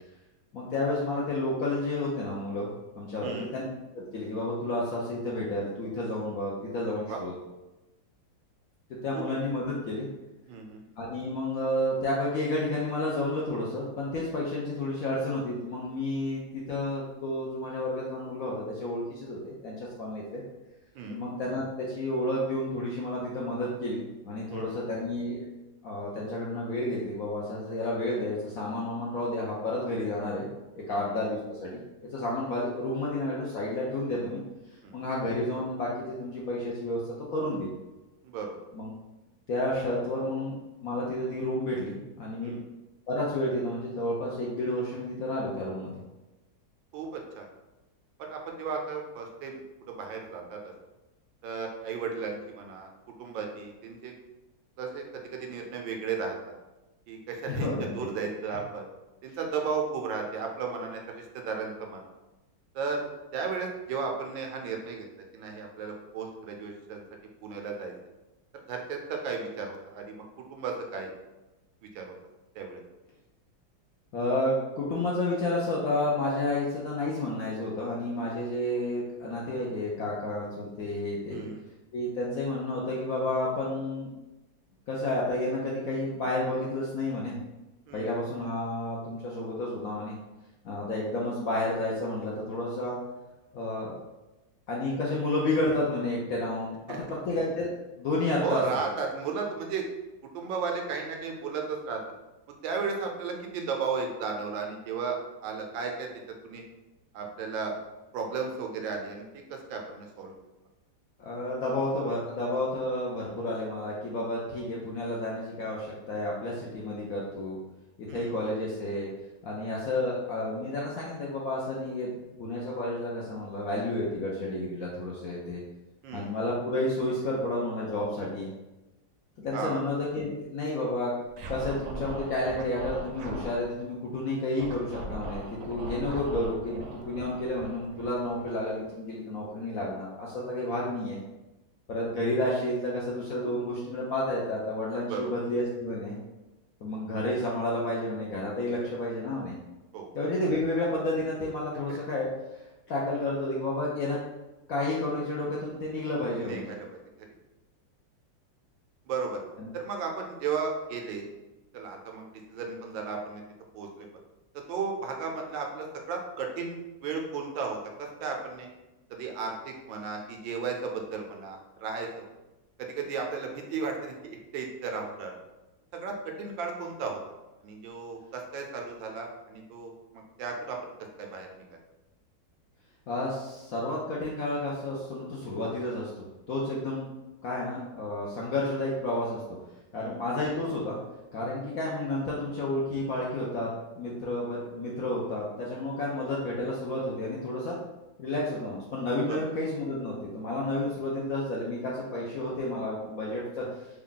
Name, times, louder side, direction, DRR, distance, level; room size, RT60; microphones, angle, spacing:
voice 1, 0.5-3.6 3.9-7.3 9.0-10.1 11.0-20.4 21.1-25.4 25.8-30.5 30.8-34.4 34.9-37.7 38.7-38.9 39.5-42.6 43.1-45.9 57.5-57.9 74.1-81.5 81.9-84.1 84.9-87.4 87.9-90.2 90.6-93.0 93.5-94.0 94.7-97.7 98.0-98.6 111.2-117.6 118.0-119.1 119.4-122.1 122.4-125.6 126.1-128.5 129.4-131.1 131.5-141.2 141.9-146.2 146.8-149.5 150.1-152.3 152.5-154.2 154.7-156.7 159.6-159.7 183.1-187.1 187.4-189.4 189.9-191.0 191.3-193.7 194.0-197.8 198.2-203.9, left 1 dB, 70° left, -4 dB, 0.8 m, -31 dB
voice 2, 10.5-10.8 20.9-21.2 24.5-24.6 30.9-31.0 34.8-35.0 38.2-38.5 42.4-42.6 46.9-47.5 48.2-49.6 49.9-50.7 51.4-52.9 53.2-54.1 54.8-56.3 57.1-57.7 57.9-58.8 59.2-62.0 62.7-65.0 65.3-67.0 67.4-67.9 68.7-70.2 70.5-71.1 71.9-72.1 72.5-72.8 81.3-81.6 87.9-88.1 96.9-97.0 98.4-99.8 100.3-102.0 102.6-105.2 105.4-106.1 106.4-106.6 107.1-107.7 108.1-110.3 118.1-118.3 126.0-126.3 129.5-129.8 145.1-145.3 149.9-150.1 151.9-152.0 156.4-157.0 159.1-159.4 159.7-161.3 161.7-163.4 163.7-164.1 164.5-166.8 167.0-168.7 169.1-172.1 172.8-175.3 175.9-177.2 177.6-179.9 180.4-180.8 181.2-181.8 189.9-190.2 199.3-199.4, right 5 dB, 85° right, 2 dB, 1.4 m, -34 dB
Scratching (performance technique), 131.3-133.6 134.6-138.9, right 1 dB, 70° right, 1.1 m, -39 dB
3.5 x 2.3 x 3.7 m, 1.0 s
omnidirectional pair, 2.0 m